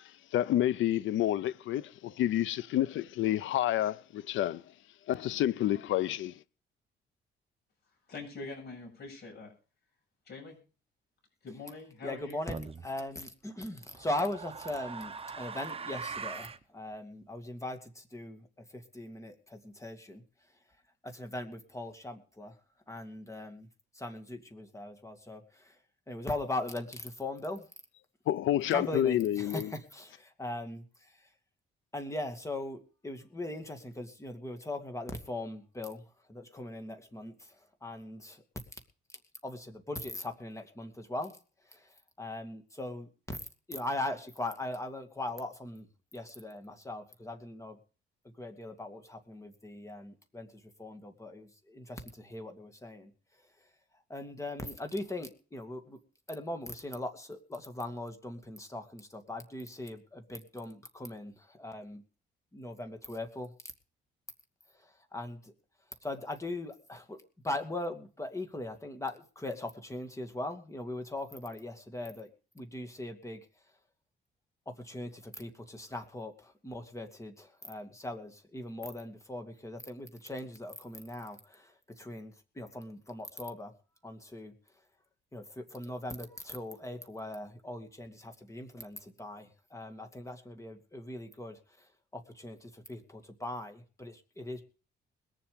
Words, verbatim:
that may be the more liquid or give you significantly higher return. That's a simple equation. Thank you again, I appreciate that. Jamie, good morning. How yeah, good you? morning. Um, so I was at um, an event yesterday. Um, I was invited to do a fifteen minute presentation at an event with Paul Shampler, and um, Simon Zucchi was there as well. So and it was all about the Renters Reform Bill. Paul Shampler, you mean? um, and yeah, so it was really interesting because you know we were talking about the reform bill that's coming in next month, and obviously the budget's happening next month as well. Um, so you know, I actually quite I, I learned quite a lot from yesterday myself because I didn't know a great deal about what was happening with the um, Renters Reform Bill, but it was interesting to hear what they were saying. And um, I do think you know. We're, we're, At the moment, we're seeing a lots, lots of landlords dumping stock and stuff, but I do see a, a big dump coming um, November to April, and so I, I do. But we're, but equally, I think that creates opportunity as well. You know, we were talking about it yesterday that we do see a big opportunity for people to snap up motivated um, sellers even more than before, because I think with the changes that are coming now between you know from from October onto you know, from November till April, where all your changes have to be implemented by, um, I think that's going to be a, a really good opportunity for people to buy. But it's, it is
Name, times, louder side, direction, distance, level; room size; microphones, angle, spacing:
voice 1, 0.3-4.6 5.1-6.3 28.3-29.7, left 12 dB, 75° left, 0.6 m, -29 dB
voice 2, 8.1-9.5 10.3-10.6 11.4-12.4, left 3 dB, 55° left, 7.3 m, -44 dB
voice 3, 12.0-20.2 21.0-22.6 22.9-23.7 23.9-25.8 26.1-27.7 28.7-31.3 31.9-38.4 39.4-41.4 41.6-43.4 43.7-47.8 48.4-53.1 53.6-53.7 54.1-56.0 56.3-62.0 62.5-63.5 64.7-65.5 66.0-72.3 72.5-73.5 74.7-83.7 84.0-84.5 85.3-94.6, left 1 dB, 15° left, 2.4 m, -40 dB
sound 1, 12.5-12.9 13.9-16.6, right 5 dB, 30° right, 1.0 m, -41 dB
21.0 x 7.3 x 5.2 m
cardioid pair, 90°, 20 cm